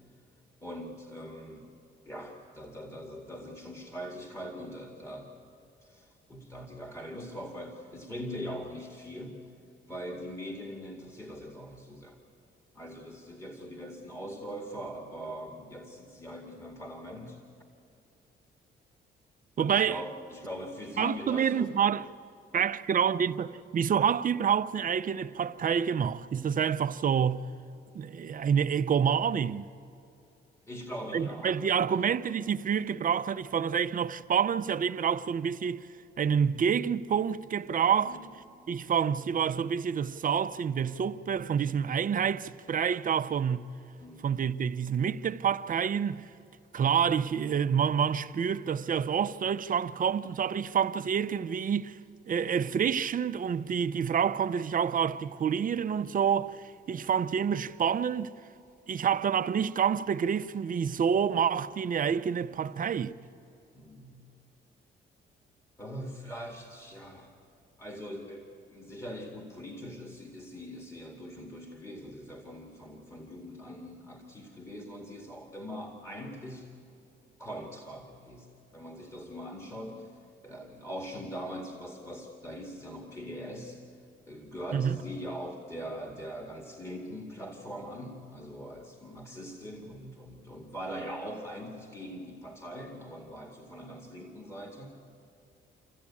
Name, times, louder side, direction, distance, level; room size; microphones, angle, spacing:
voice 1, 0.6-1.7 2.0-5.3 5.8-9.4 9.9-12.2 12.7-17.4 19.6-21.7 30.7-32.0 38.0-38.3 44.0-44.3 63.7-64.2 65.8-67.4 67.8-76.7 77.4-80.1 80.4-83.8 84.3-94.9, equal, 15° left, 2.1 m, -42 dB
voice 2, 19.6-20.0 21.0-22.1 22.5-27.4 27.9-29.7 31.1-35.9 36.2-38.2 38.7-43.6 44.2-46.3 46.7-52.0 52.3-58.3 58.9-63.1 84.7-85.0, right 7 dB, 45° right, 0.7 m, -28 dB
27.5 x 14.5 x 8.6 m
cardioid pair, 90°, 20 cm